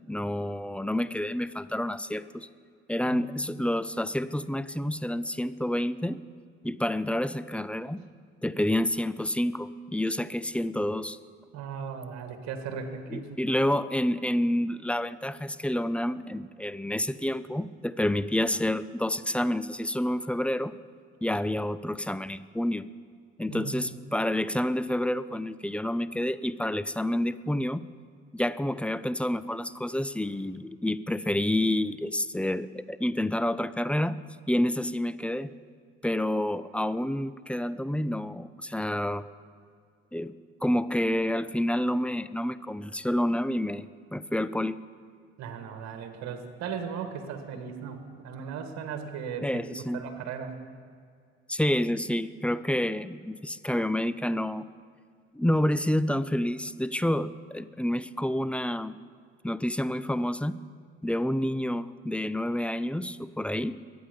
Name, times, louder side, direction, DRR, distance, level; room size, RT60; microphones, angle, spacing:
voice 1, 0.1-2.5 2.9-6.2 6.6-8.0 8.4-11.2 13.1-20.7 21.2-22.9 23.4-27.9 28.3-34.2 34.5-35.5 36.0-39.3 40.1-40.3 40.6-44.8 49.4-50.0 51.5-54.6 55.3-58.9 59.4-60.6 61.0-63.8, left 1 dB, 5° left, 15 dB, 0.6 m, -29 dB
voice 2, 3.1-3.4 11.5-13.4 23.5-23.9 45.4-50.6, right 6 dB, 65° right, 7 dB, 1.8 m, -37 dB
23.5 x 8.9 x 5.2 m, 2.2 s
hypercardioid pair, 55°, 29 cm